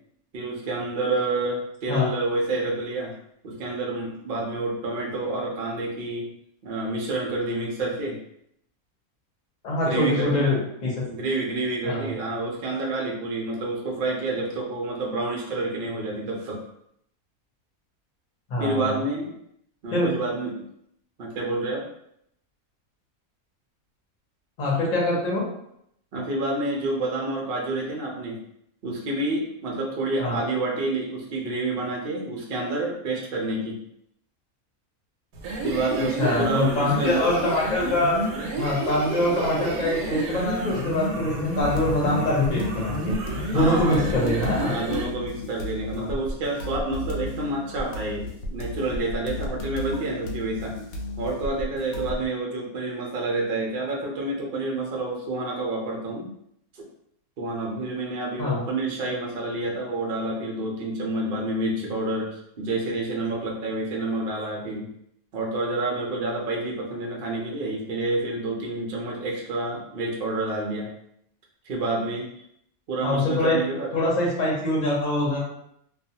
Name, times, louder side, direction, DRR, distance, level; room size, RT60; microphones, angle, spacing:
voice 1, 0.3-3.1 3.4-6.3 6.6-8.2 9.8-10.5 11.1-16.6 18.6-19.3 19.8-20.6 21.2-21.8 26.1-28.4 28.8-33.8 35.6-37.3 43.5-44.1 44.7-50.7 51.2-56.3 56.7-56.8 57.4-64.9 65.3-70.9 71.6-72.3 72.9-73.9, right 2 dB, 60° right, -1 dB, 0.6 m, -28 dB
voice 2, 9.6-11.1 11.9-12.1 18.5-19.0 19.9-20.1 24.6-25.4 30.2-30.4 36.2-38.2 38.6-43.2 43.5-44.7 46.0-46.1 58.4-58.6 73.0-73.6 73.9-75.4, left 2 dB, 40° left, -3 dB, 0.7 m, -24 dB
sound 1, 35.3-45.1, right 1 dB, 85° right, 1.1 m, -30 dB
sound 2, 41.6-52.3, left 1 dB, 75° left, 1.0 m, -34 dB
2.4 x 2.3 x 2.7 m, 0.73 s
omnidirectional pair, 1.5 m